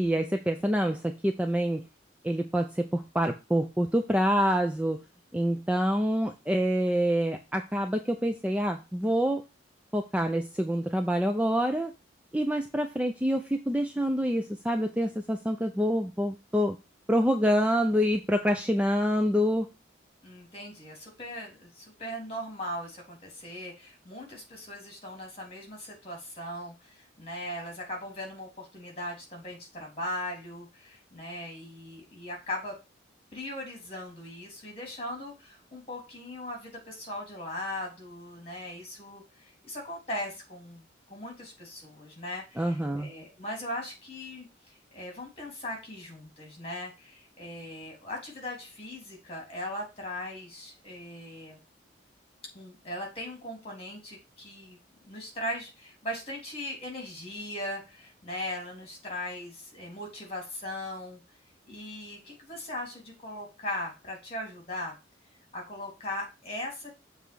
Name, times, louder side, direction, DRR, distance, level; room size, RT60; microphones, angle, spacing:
voice 1, 0.0-1.8 2.2-5.0 5.3-9.4 9.9-11.9 12.3-16.8 17.1-19.7 42.6-43.1, equal, 5° right, 5 dB, 0.4 m, -26 dB
voice 2, 20.2-32.8 33.3-51.6 52.5-54.8 55.0-61.2 61.7-64.9 65.5-66.9, left 1 dB, 30° left, 0 dB, 3.3 m, -39 dB
7.1 x 3.4 x 6.2 m, 0.28 s
head